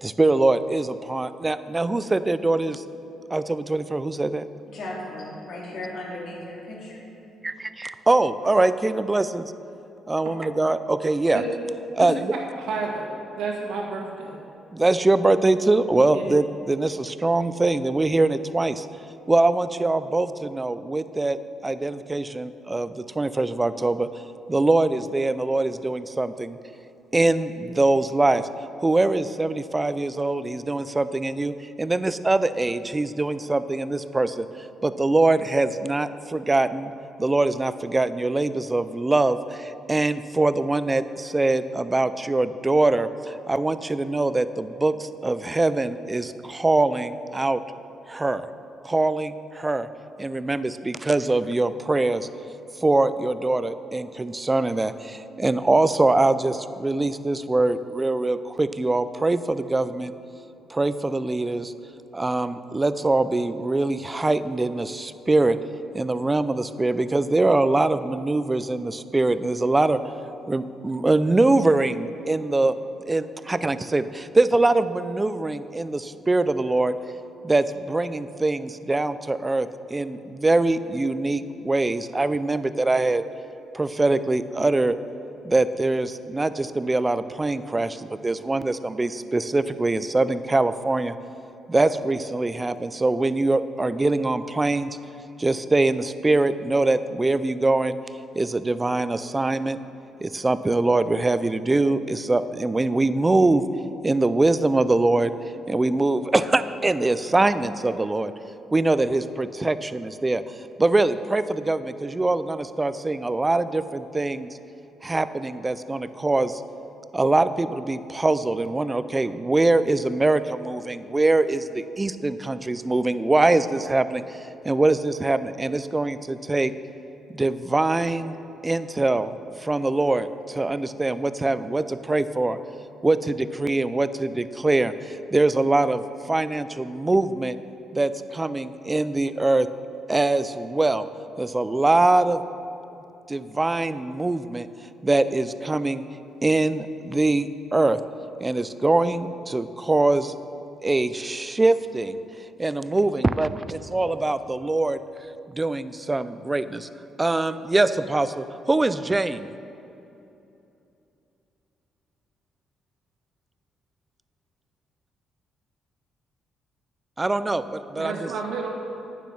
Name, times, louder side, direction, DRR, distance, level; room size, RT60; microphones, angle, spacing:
voice 1, 0.0-2.8 3.3-4.4 7.4-9.5 10.1-11.4 11.9-12.4 14.7-18.9 19.3-21.4 21.6-24.1 24.5-26.6 27.1-28.4 28.8-34.5 34.8-36.9 37.2-47.6 48.1-48.5 48.8-49.9 50.2-52.3 52.8-60.1 60.7-61.7 62.1-65.6 65.9-70.0 70.5-72.7 73.1-77.0 77.4-83.2 83.7-85.0 85.4-91.1 91.7-95.0 95.4-98.0 98.3-99.8 100.2-103.6 104.0-105.3 105.7-108.3 108.7-110.4 110.8-114.5 115.0-116.6 117.1-126.7 127.3-128.3 128.6-129.3 129.6-132.6 133.0-137.6 137.9-139.7 140.1-141.0 141.4-142.4 143.3-144.7 145.0-146.0 146.4-148.0 148.4-150.3 150.8-152.2 152.6-155.0 155.5-156.9 157.2-159.5 167.2-168.3, right 2 dB, 20° right, 13 dB, 0.4 m, -23 dB
voice 2, 4.7-7.0, left 1 dB, 70° left, -3 dB, 2.4 m, -36 dB
voice 3, 12.6-13.1 13.4-14.4 16.1-16.2 167.9-168.7, right 4 dB, 80° right, 0 dB, 1.7 m, -30 dB
9.3 x 7.4 x 5.5 m, 2.8 s
cardioid pair, 90°, 0 cm